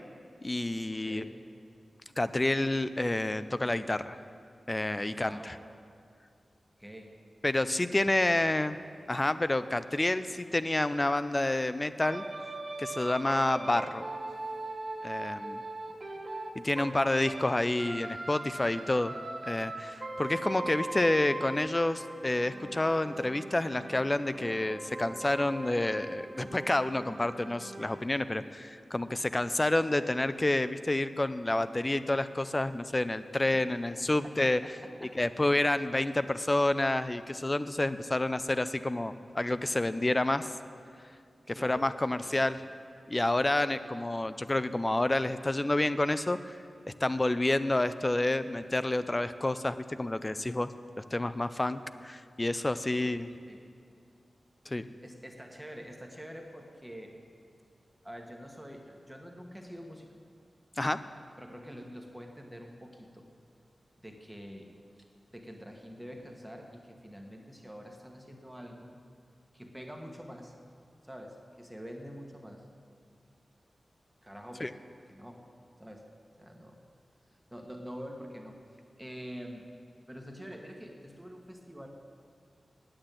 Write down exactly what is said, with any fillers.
y Catriel eh, toca la guitarra eh, y canta. Okay. Pero sí tiene... Ajá, pero Catriel sí tenía una banda de metal que se llama Barro. Eh, y tiene un par de discos ahí en Spotify y todo. Eh, porque es como que, viste, con ellos eh, he escuchado entrevistas en las que hablan de que se cansaron de... Después cada uno comparte ¿no? las opiniones, pero como que se cansaron de tener que, viste, ir con la batería y todas las cosas, no sé, en el tren, en el subte, y que después hubieran veinte personas y qué sé yo. Entonces empezaron a hacer así como algo que se vendiera más, que fuera más comercial. Y ahora, como yo creo que como ahora les está yendo bien con eso, están volviendo a esto de meterle otra vez cosas, viste, como lo que decís vos, los temas más funk, y eso así, sí. Es, está chévere, está chévere porque, a ver, yo no soy, yo no, nunca he sido músico. Ajá. Pero creo que los, los puedo entender un poquito, de que, de que el trajín debe cansar y que finalmente si ahora están haciendo algo que pega mucho más, ¿sabes? Que se vende mucho más, carajo, sí. Que no, ¿sabes? No, no, no veo por qué no. Eh, pero está chévere. Mira que estuve en un festival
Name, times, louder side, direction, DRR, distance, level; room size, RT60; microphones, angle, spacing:
voice 1, 0.4-1.2 2.2-4.2 4.7-5.5 7.4-8.8 9.1-12.2 12.8-14.0 15.0-15.6 16.6-19.1 19.4-34.6 35.2-40.5 41.6-42.6 43.1-46.5 47.0-50.7 51.0-53.3 54.7-54.9 60.8-61.0 74.6-74.7, left 2 dB, 25° left, 12 dB, 0.5 m, -29 dB
voice 2, 0.9-1.4 5.1-5.6 6.8-7.2 7.9-8.7 15.8-16.2 33.5-35.6 41.4-41.9 42.2-42.5 53.0-53.1 53.5-53.7 55.0-57.2 58.0-60.1 61.4-63.3 64.0-64.7 65.3-69.0 69.5-70.6 71.0-72.7 74.2-74.7 75.1-76.1 76.4-76.8 77.3-79.7 80.1-81.9, equal, 5° right, 2 dB, 1.2 m, -46 dB
sound 1, 12.0-17.5 17.7-28.0, right 2 dB, 35° right, 1.5 m, -40 dB
9.6 x 8.8 x 8.9 m, 2.2 s
wide cardioid pair, 90°, 0 cm